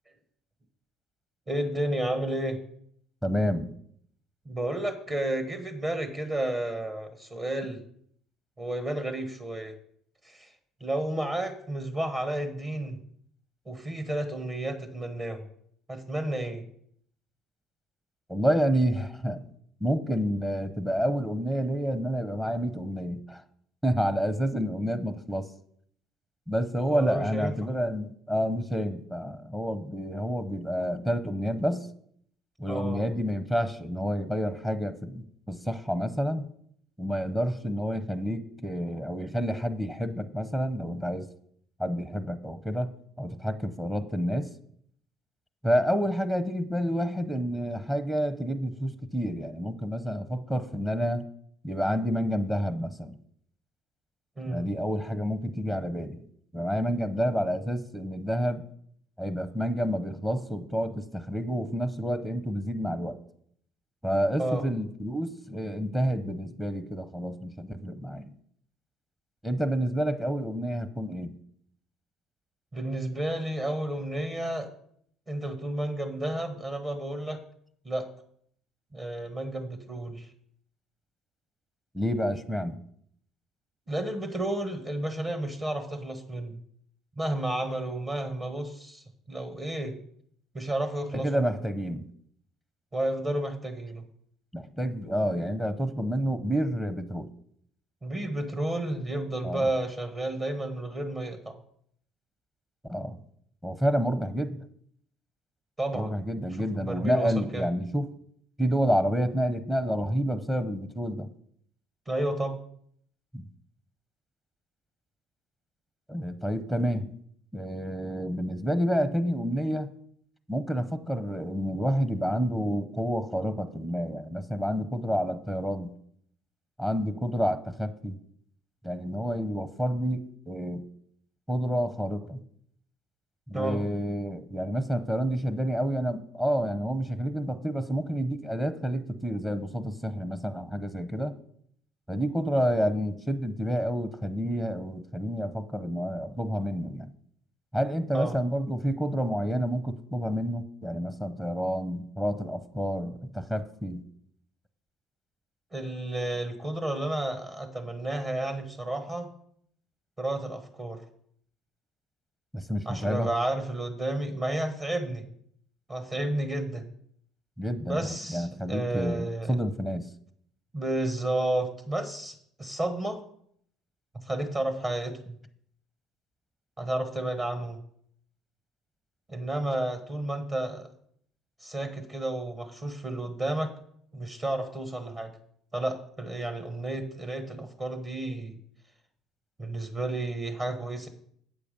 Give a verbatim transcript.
ايه الدنيا عامل ايه؟ تمام. بقول لك آه، جه في دماغي كده سؤال. هو يبان غريب شوية. لو معاك مصباح علاء الدين وفيه ثلاث امنيات تتمناهم، هتتمنى ايه؟ والله يعني ممكن آه، تبقى اول امنيه ليا ان انا يبقى معايا مية امنيه على اساس ان الامنيات ما تخلصش. بس هو ما ده مش لا هينفع. هنعتبرها إن- اه مش هينفع. هو بي هو بيبقى ثلاث امنيات بس. والامنيات اه. دي ما ينفعش ان هو يغير حاجه في في الصحه مثلا. وما يقدرش ان هو يخليك آه، او يخلي حد يحبك مثلا لو انت عايز حد يحبك او كده، او تتحكم في اراده الناس. فاول حاجه هتيجي في بال الواحد ان حاجه تجيب لي فلوس كتير، يعني ممكن مثلا افكر في ان انا يبقى عندي منجم ذهب مثلا. يعني امم. دي اول حاجه ممكن تيجي على بالي. يبقى معايا منجم ذهب على اساس ان الذهب هيبقى في منجم ما بيخلصش وبتقعد تستخرجه، وفي نفس الوقت قيمته بتزيد مع الوقت. فقصه اه. الفلوس آه، انتهت بالنسبه لي كده خلاص، مش هتفرق معايا. انت بالنسبه لك اول امنيه هتكون ايه؟ بالنسبة لي اول امنية، انت بتقول منجم ذهب، انا بقى بقول لك لا. آه، منجم بترول. ليه بقى اشمعنى؟ لان البترول البشرية مش تعرف تخلص منه. مهما عملوا، مهما بص لو ايه، مش هيعرفوا انت كده يخلصوا منه. محتاجين. وهيفضلوا محتاجينه. محتاج اه يعني انت هتطلب منه بير بترول. بير بترول يفضل اه. بقى شغال دايما من غير ما يقطع. اه. هو فعلا مربح جدا. مربح طبعا. جدا شوف جدا، البرميل وصل ونقل كام. يعني شوف. في دول عربية اتنقلت نقلة رهيبة بسبب البترول ده. ايوه طبعا. آه، طيب تمام. آه، بالنسبة لي بقى تاني أمنية، ممكن أفكر إن الواحد يبقى عنده قوة خارقة ما، يعني مثلا يبقى عنده قدرة على الطيران، عندي قدرة على التخفي. يعني إن هو يوفر لي آه، قدرة خارقة. اه. ويعني مثلا الطيران دي شداني قوي انا، اه يعني هو مش هيخليك انت تطير، بس ممكن يديك اداه تخليك تطير زي البساط السحري مثلا او حاجه زي كده. فدي قدره يعني تشد انتباهي قوي وتخليها وتخليني افكر ان انا اطلبها منه يعني. هل انت مثلا اه. برضو في قدره معينه ممكن تطلبها منه؟ يعني مثلا طيران، قراءه الافكار، التخفي. ال- القدرة اللي انا اتمناها يعني بصراحة قراءة الافكار. بس مش عشان متعبه؟ ابقى عارف اللي قدامي، ما هي هتتعبني. هتتعبني جدا. جدا يعني يعني بس تخليك آه تصدم في ناس. بالظبط، بس الصدمة هتخليك تعرف حقيقتهم. هتعرف تبعد عنهم. انما طول ما انت ساكت كده ومغشوش في اللي قدامك، مش تعرف توصل لحاجة. فلا يعني أمنية قراية الأفكار دي بالنسبة لي حاجة كويسة.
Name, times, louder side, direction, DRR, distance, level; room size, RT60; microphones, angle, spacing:
voice 1, 1.5-2.6 4.4-7.8 8.6-9.7 10.2-10.5 10.8-13.0 13.7-15.5 15.9-16.7 26.9-27.7 32.7-33.0 54.4-54.7 64.4-64.6 72.7-74.7 75.3-77.4 77.8-78.1 78.9-80.3 83.9-86.6 87.2-90.0 90.5-91.5 92.9-94.1 98.0-101.6 105.8-106.1 106.6-107.7 112.1-112.6 133.5-133.8 148.1-148.4 155.7-159.3 160.2-161.0 162.8-165.2 165.9-166.9 167.9-169.6 170.7-173.2 174.2-175.4 176.8-177.8 179.3-180.9 181.6-183.7 184.1-185.3 185.7-188.6 189.6-191.1, right 1 dB, 30° right, 6 dB, 1.3 m, -31 dB
voice 2, 3.2-3.7 18.3-19.5 19.8-23.4 23.8-25.5 26.5-31.9 32.6-36.5 37.0-41.3 41.8-42.9 43.2-44.5 45.6-51.3 51.6-53.1 54.5-56.2 56.5-58.6 59.2-63.2 64.0-68.3 69.4-71.4 81.9-82.8 91.1-92.1 94.5-97.3 99.4-99.7 102.9-103.2 103.6-104.6 105.9-108.1 108.6-111.3 113.3-113.4 116.1-117.1 117.5-119.9 120.5-125.9 126.8-128.2 128.8-130.8 131.5-132.4 133.5-141.4 142.1-147.1 147.7-154.0 162.5-163.3 167.6-170.1, equal, 10° right, 11 dB, 0.9 m, -29 dB
8.4 x 6.9 x 5.2 m, 0.65 s
hypercardioid pair, 70°, 0 cm